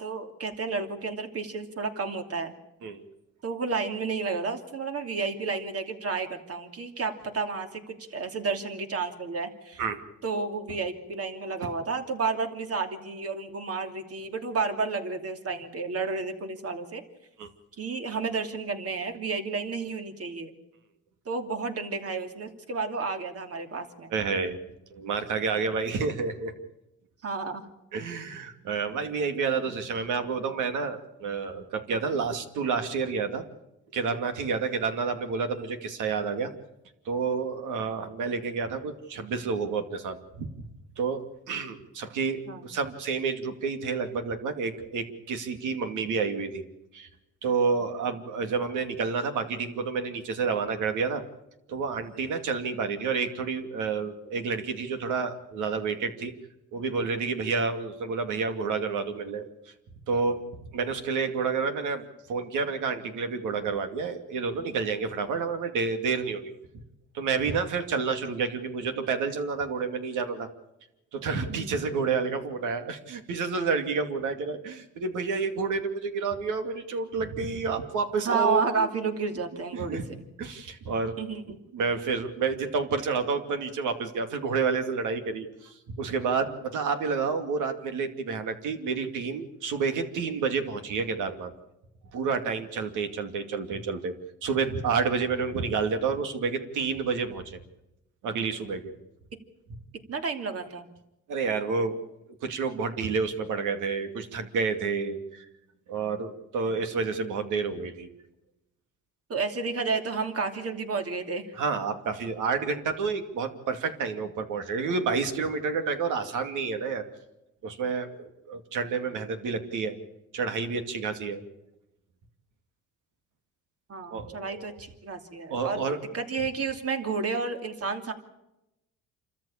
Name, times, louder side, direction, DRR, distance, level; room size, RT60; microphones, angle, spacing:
voice 1, 0.0-2.6 3.4-9.8 10.2-17.0 17.8-20.5 21.2-24.1 25.7-25.8 27.2-27.7 42.5-42.7 71.5-71.8 78.2-80.3 81.2-81.4 100.1-100.9 109.3-111.5 123.9-128.1, right 4 dB, 50° right, 5 dB, 2.9 m, -31 dB
voice 2, 24.1-24.6 24.9-26.5 27.9-33.4 33.9-36.5 37.1-40.6 41.0-46.6 46.9-47.1 47.4-51.2 51.7-56.3 56.7-59.7 60.1-60.4 60.7-66.5 67.1-70.5 71.1-78.9 79.7-80.1 80.4-81.2 81.5-91.5 92.1-94.1 94.4-97.6 98.2-98.9 101.3-101.9 102.4-105.4 105.9-108.1 111.5-117.1 117.6-120.0 120.3-121.4 124.1-124.8 125.5-126.1 126.4-126.5, right 5 dB, 85° right, 7 dB, 2.5 m, -29 dB
27.5 x 14.0 x 8.7 m, 0.91 s
cardioid pair, 90°, 30 cm